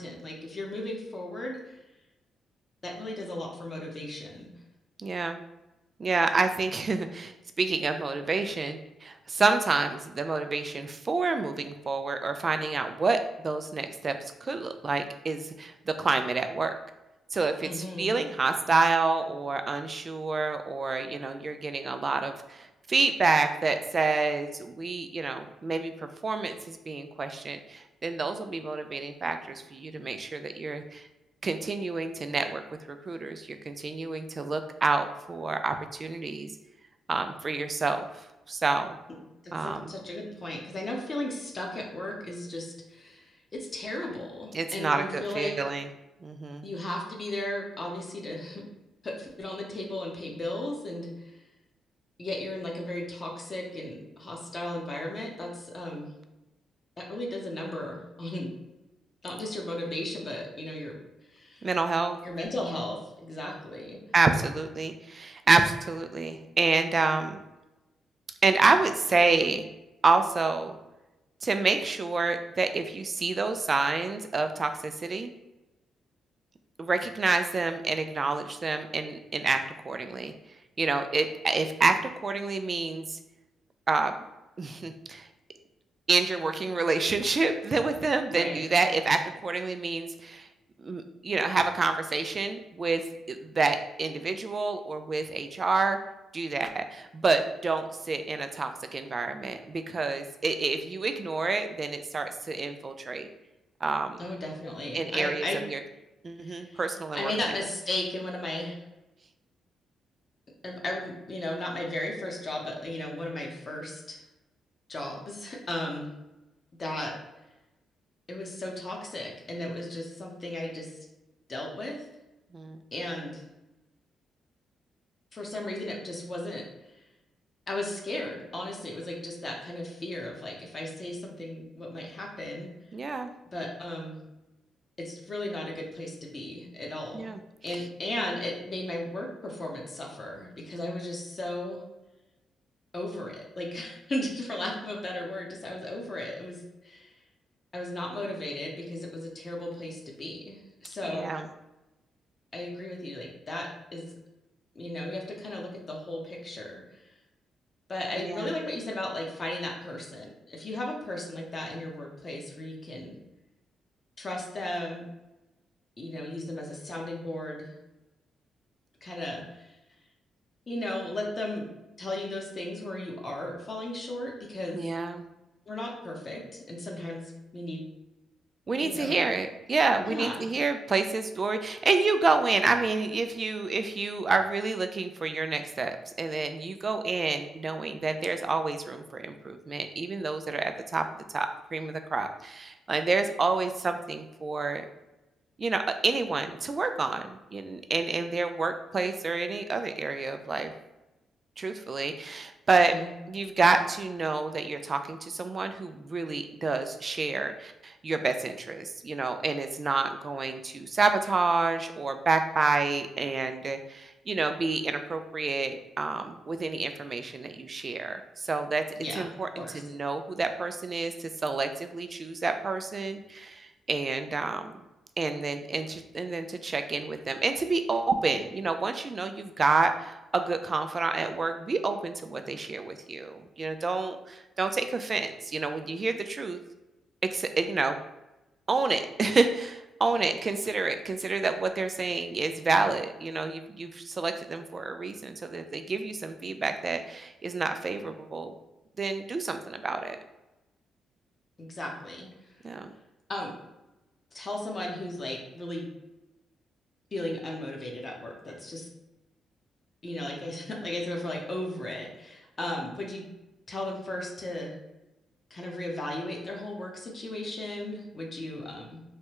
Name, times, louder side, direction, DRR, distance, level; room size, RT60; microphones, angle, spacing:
voice 1, 0.0-1.8 2.8-4.5 17.6-18.1 39.4-45.5 46.6-48.6 49.0-51.3 52.2-56.1 57.0-58.5 59.2-60.9 61.3-61.7 62.2-64.0 88.3-88.6 104.2-105.6 106.4-106.8 107.1-108.8 110.6-114.2 114.9-116.1 116.8-117.1 118.3-120.9 121.5-122.0 122.9-123.4 125.3-126.6 127.7-132.7 133.5-134.2 135.0-137.3 137.6-141.8 142.9-147.1 147.7-151.3 152.5-154.1 154.7-156.8 157.9-163.1 164.2-165.1 166.0-167.7 169.0-169.8 170.7-171.6 172.0-174.8 175.7-177.8 178.8-179.2 180.1-180.4 202.8-203.1 219.0-219.2 219.6-219.8 251.6-252.6 253.3-253.5 254.3-255.9 257.1-258.9 260.0-263.2 263.7-264.7 265.5-269.0, left 1 dB, 40° left, 0 dB, 0.9 m, -35 dB
voice 2, 5.0-5.4 6.0-14.2 14.4-16.7 17.3-31.1 31.4-32.6 32.9-36.5 37.1-39.0 39.5-39.8 44.5-45.9 46.2-46.7 61.6-62.2 64.1-67.4 68.4-69.7 70.0-70.7 71.4-75.3 76.8-80.3 80.8-83.2 83.9-84.2 84.6-85.3 86.1-90.5 90.8-93.0 93.3-96.0 96.3-103.3 103.8-104.2 104.9-105.8 106.2-107.3 122.5-122.8 132.9-133.3 137.1-137.4 151.1-151.4 158.1-158.5 174.7-175.2 178.7-191.0 191.3-194.8 195.6-200.7 201.6-203.0 203.3-218.8 219.2-224.8 225.2-236.6 237.3-238.0 238.7-248.5 249.0-250.2 252.6-252.9, right 3 dB, 40° right, 8 dB, 0.3 m, -28 dB
3.2 x 2.2 x 3.0 m, 0.99 s
supercardioid pair, 65°, 0 cm